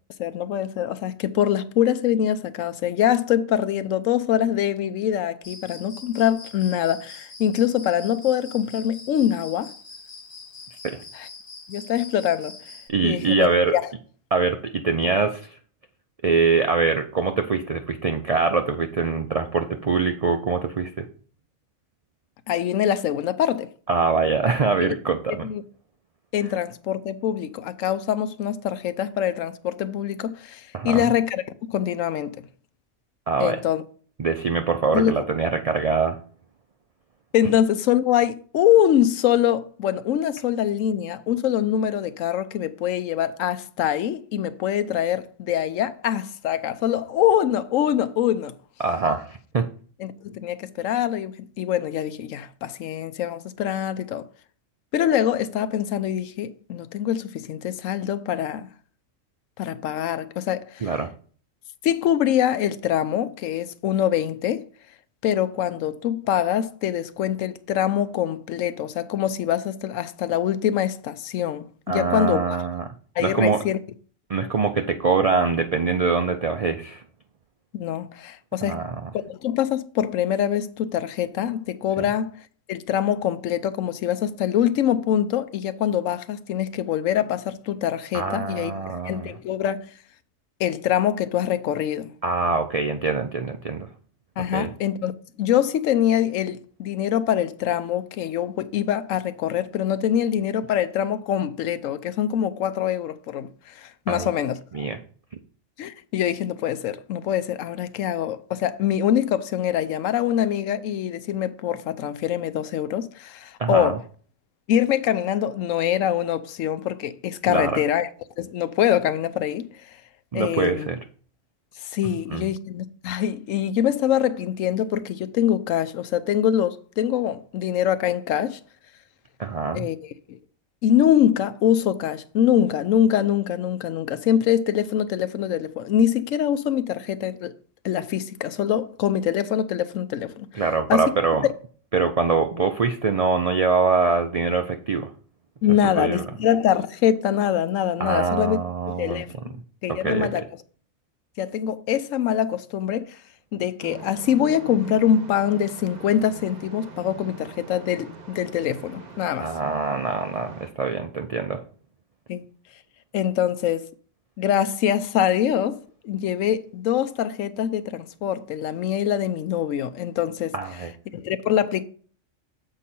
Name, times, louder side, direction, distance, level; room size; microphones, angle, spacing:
voice 1, 0.2-9.7 11.1-11.3 11.7-12.6 13.0-13.8 22.5-23.7 24.8-25.0 25.4-25.6 26.3-31.4 31.7-32.4 33.4-33.8 34.9-35.2 37.3-48.5 50.0-54.3 54.9-58.7 59.6-60.9 61.8-64.6 65.2-72.4 73.2-73.8 77.7-78.9 79.1-82.3 82.7-88.7 89.0-89.8 90.6-92.1 94.4-95.1 95.4-104.6 105.8-114.0 114.7-118.1 118.4-119.7 120.3-120.9 121.8-128.6 129.7-130.0 130.3-130.4 130.8-137.5 137.8-140.5 140.9-141.0 145.6-148.6 148.9-149.6 149.8-150.4 151.4-153.2 153.5-159.5 162.3-162.4 163.1-163.9 164.4-170.5 171.1-171.8, left 10 dB, 80° left, 1.0 m, -24 dB
Cricket, 5.4-12.9, left 4 dB, 45° left, 1.1 m, -44 dB
voice 2, 12.9-13.7 14.3-15.6 16.2-21.1 23.9-25.5 30.7-31.1 33.3-33.6 34.2-36.2 48.8-49.6 60.8-61.1 71.9-72.9 73.2-73.6 74.3-77.0 78.6-79.1 88.1-89.3 92.2-93.9 94.5-94.7 104.1-104.3 104.7-105.0 113.6-114.0 117.4-117.8 120.3-121.0 122.3-122.5 129.4-129.9 140.5-141.5 141.9-145.1 145.8-146.2 148.0-149.2 149.9-150.3 159.4-161.6 170.5-170.9, right 4 dB, 65° right, 0.3 m, -23 dB
sound 1, 153.8-160.7, right 5 dB, 40° right, 0.9 m, -42 dB
7.6 x 4.9 x 4.2 m
omnidirectional pair, 1.4 m